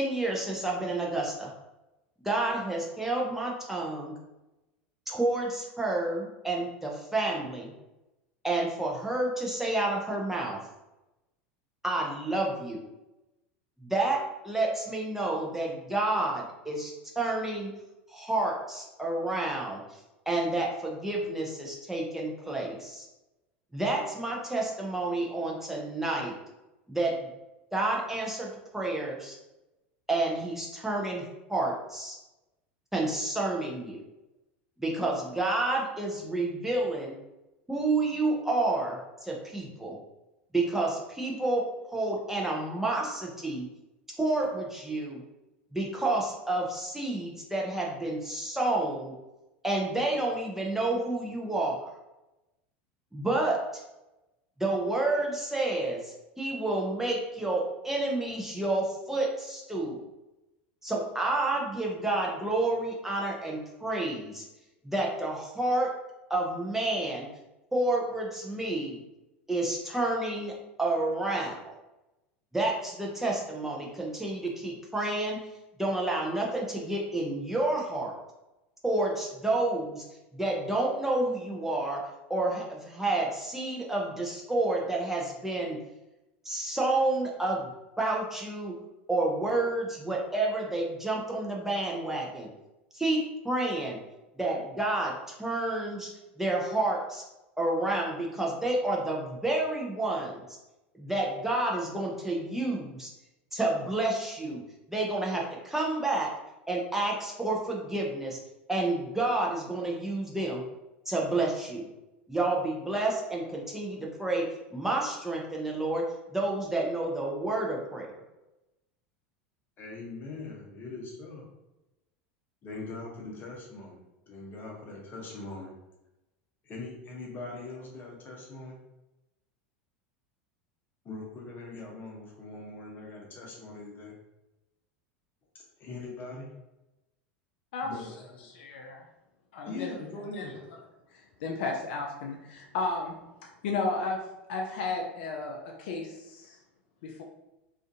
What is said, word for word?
ten years since I've been in Augusta. God has held my tongue towards her and the family, and for her to say out of her mouth, I love you. That lets me know that God is turning hearts around and that forgiveness is taking place. That's my testimony on tonight, that God answered prayers and he's turning hearts concerning you, because God is revealing who you are to people, because people hold animosity towards you because of seeds that have been sown and they don't even know who you are. But the word says he will make your enemies your footstool. So I give God glory, honor, and praise that the heart of man towards me is turning around. That's the testimony. Continue to keep praying. Don't allow nothing to get in your heart towards those that don't know who you are or have had seed of discord that has been sown about you, or words, whatever, they jumped on the bandwagon. Keep praying that God turns their hearts around, because they are the very ones that God is going to use to bless you. They're going to have to come back and ask for forgiveness, and God is going to use them to bless you. Y'all be blessed and continue to pray my strength in the Lord, those that know the word of prayer. Amen. It is so. Thank God for the testimony. Thank God for that testimony. Any anybody else got a testimony? Real quick, I think we got room for one more. Anybody got a testimony today? Anybody? I'll Brother Alex? share. Um, then, Yeah, go then, ahead. then Pastor Alex can. Um, you know, I've I've had a, a case before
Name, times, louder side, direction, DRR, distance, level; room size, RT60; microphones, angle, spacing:
voice 1, 0.0-1.5 2.2-4.1 5.1-7.7 8.4-10.6 11.8-12.8 13.8-17.7 18.1-19.8 20.3-23.1 23.7-26.4 26.9-27.3 27.7-29.4 30.1-32.2 32.9-34.0 34.8-37.1 37.7-40.0 40.5-41.6 41.9-43.7 44.2-45.2 45.7-49.1 49.6-51.9 53.1-53.8 54.6-60.0 60.8-64.4 64.8-65.9 66.3-67.3 67.7-69.0 69.5-71.7 72.5-75.4 75.8-78.2 78.8-80.0 80.3-82.0 82.3-85.8 86.4-87.7 88.0-88.8 89.1-92.5 92.9-94.0 94.4-96.1 96.4-97.2 97.6-100.4 100.9-103.1 103.5-104.6 104.9-106.3 106.7-108.4 108.7-110.6 111.1-111.9 112.3-116.1 116.3-118.1, right 2 dB, 5° right, -2 dB, 0.6 m, -29 dB
voice 2, 119.8-121.5 122.6-125.7 126.6-128.8 131.0-134.1 135.8-136.5 137.8-138.5 139.6-140.7, left 3 dB, 35° left, -1 dB, 0.8 m, -41 dB
voice 3, 138.5-139.1 139.5-139.9 140.3-140.4 141.4-143.1 143.6-144.2 144.5-146.6 147.0-147.2, left 3 dB, 65° left, 2 dB, 0.4 m, -33 dB
2.4 x 2.4 x 2.5 m, 0.97 s
hypercardioid pair, 85°, 6 cm